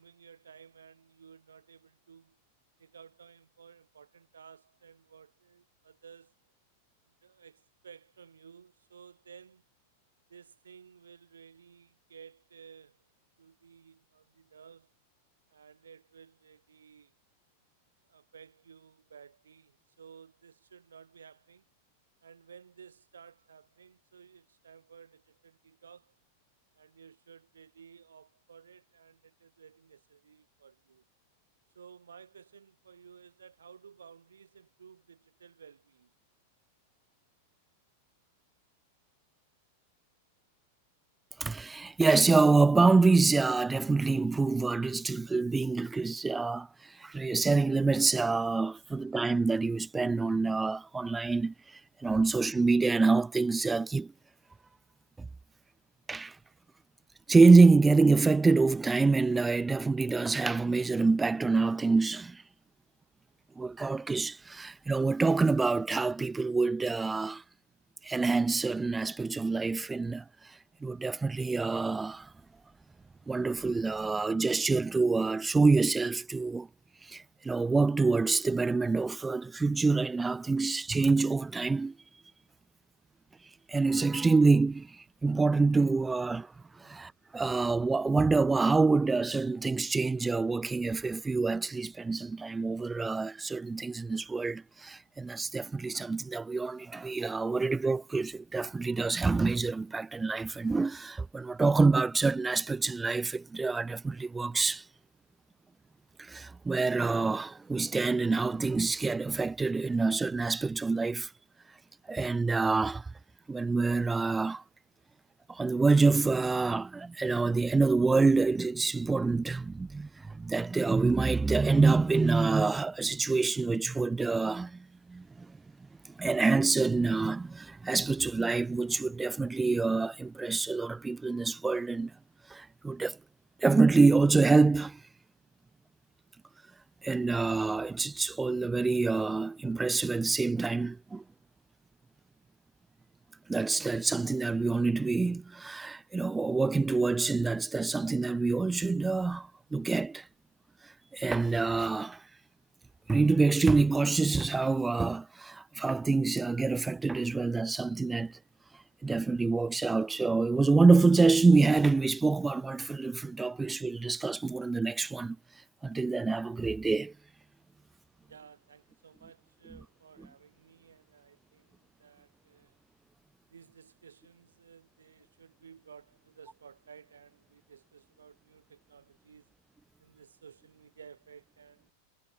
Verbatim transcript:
consuming your time and you are not able to take out time for important tasks and what uh, others d- expect from you. So then this thing will really get uh, to the on the nerves and it will really affect you badly. So this should not be happening. And when this starts happening, so it's time for a digital detox, and you should really opt for it, and it is very necessary for you. So my question for you is that how do boundaries improve digital well-being? Yeah, so uh, boundaries uh, definitely improve uh, digital well-being because uh, you know, you're setting limits uh, for the time that you spend on uh, online and on social media and how things uh, keep changing and getting affected over time, and uh, it definitely does have a major impact on how things work out because you know we're talking about how people would uh, enhance certain aspects of life, and it would definitely uh, wonderful uh, gesture to uh, show yourself to you know work towards the betterment of uh, the future and how things change over time. And it's extremely important to uh, uh, w- wonder wha- how would uh, certain things change uh, working if, if you actually spend some time over uh, certain things in this world. And that's definitely something that we all need to be uh, worried about because it definitely does have a major impact in life. And when we're talking about certain aspects in life, it uh, definitely works where uh, we stand and how things get affected in uh, certain aspects of life. And uh, when we're uh, on the verge of uh, you know the end of the world, it, it's important that uh, we might uh, end up in uh, a situation which would uh, enhance certain uh, aspects of life, which would definitely uh, impress a lot of people in this world, and it would def- definitely also help. And uh, it's it's all very uh, impressive at the same time. That's that's something that we all need to be you know working towards, and that's that's something that we all should uh, look at. And uh, we need to be extremely cautious as how uh, of how things uh, get affected as well. That's something that it definitely works out. So it was a wonderful session we had, and we spoke about multiple different topics. We'll discuss more in the next one. Until then, have a great day. Yeah, thank you so much uh, for having me, and I think that uh, these discussions uh, they should be brought into the spotlight, and we discuss about new technologies in this social media effect and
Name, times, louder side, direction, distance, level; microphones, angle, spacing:
voice 1, 0.0-2.4 2.8-6.3 7.1-9.6 10.3-13.0 13.4-14.9 15.5-17.1 18.0-21.6 22.2-26.1 26.7-31.0 31.7-36.1 86.8-86.9 168.2-172.8 173.5-179.5 180.0-181.9, right 7 dB, 80° right, 4.9 m, -55 dB
voice 2, 41.4-54.1 55.2-55.3 56.1-56.4 57.3-62.4 63.6-67.4 68.0-72.3 73.3-76.7 77.0-81.9 83.7-104.9 106.2-111.3 112.1-113.1 113.5-114.6 115.5-125.5 126.0-132.1 132.5-133.2 133.6-135.0 137.0-141.2 143.5-150.3 150.8-152.3 153.1-158.4 158.7-167.1, right 3 dB, 10° right, 0.5 m, -26 dB
hypercardioid pair, 95°, 0 cm